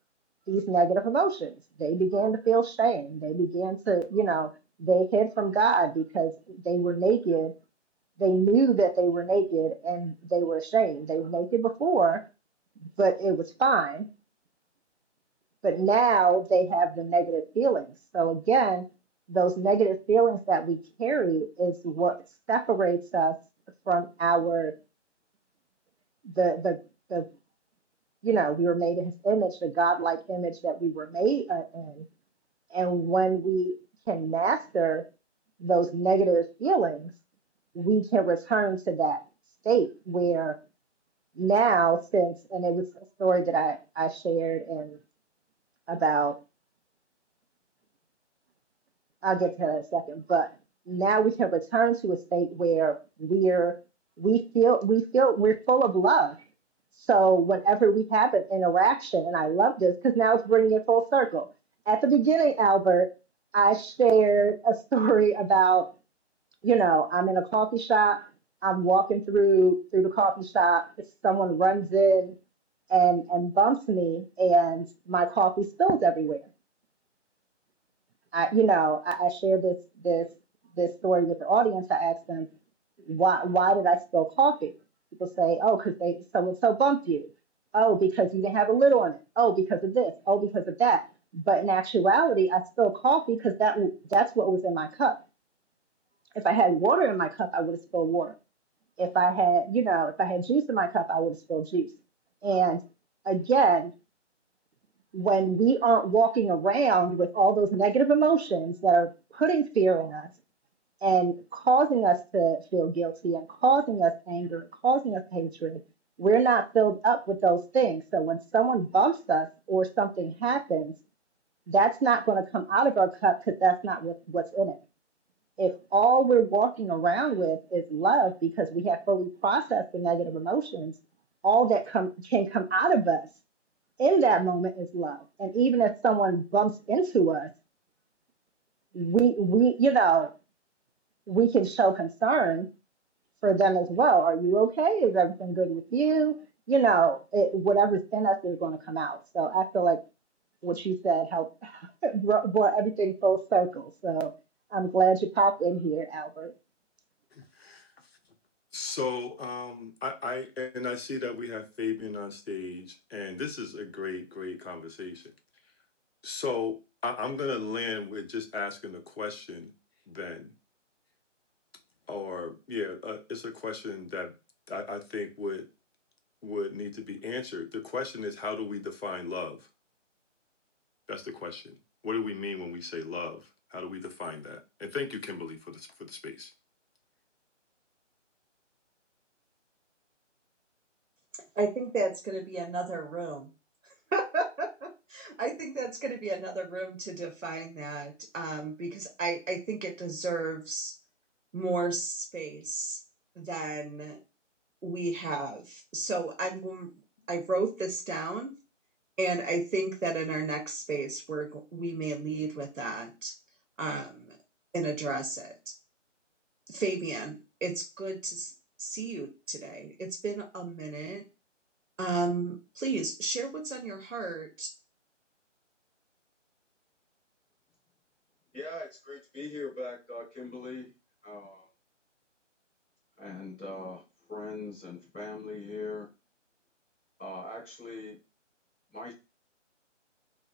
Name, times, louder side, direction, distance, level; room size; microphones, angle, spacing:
voice 1, 0.5-1.5 1.8-4.5 4.8-7.5 8.2-12.2 12.8-14.1 15.6-18.8 19.3-22.2 22.5-23.4 23.9-24.7 26.2-26.8 27.1-27.3 28.2-32.1 32.7-33.7 34.1-35.0 35.6-37.1 37.8-39.2 39.7-40.6 41.4-45.0 45.9-46.4 49.2-50.5 50.9-53.8 54.2-56.4 57.1-61.5 61.9-63.1 63.5-65.9 66.6-68.3 68.6-70.9 71.2-72.4 72.9-76.4 78.3-79.8 80.0-80.3 80.8-82.5 83.1-84.7 85.2-87.3 87.7-91.0 91.3-95.2 96.4-98.3 99.0-101.9 102.4-102.8 103.3-103.9 105.1-110.3 111.0-115.8 116.2-120.9 121.7-124.7 125.6-130.9 131.4-133.3 134.0-137.5 138.9-140.3 141.3-142.7 143.4-146.4 146.7-150.0 150.6-154.3 154.7-156.5, right 5 dB, 60° right, 0.4 m, -24 dB
voice 2, 157.3-157.9 158.7-165.3 166.2-169.7 170.1-170.5 172.1-174.3 174.7-175.7 176.4-179.7 181.1-181.8 182.0-186.5, left 4 dB, 55° left, 0.5 m, -35 dB
voice 3, 191.6-193.5 194.1-200.9 201.5-203.0 203.4-204.2 204.8-206.9 207.3-208.5 209.2-213.3 213.8-214.4 214.7-215.5 216.7-218.5 218.8-221.2 222.0-224.7, right 3 dB, 90° right, 0.8 m, -33 dB
voice 4, 228.5-230.9 231.2-231.7 233.2-234.0 234.3-236.1 237.2-238.2 238.9-239.1, left 2 dB, 5° right, 0.7 m, -40 dB
2.7 x 2.0 x 2.3 m
figure-of-eight pair, 155°, 37 cm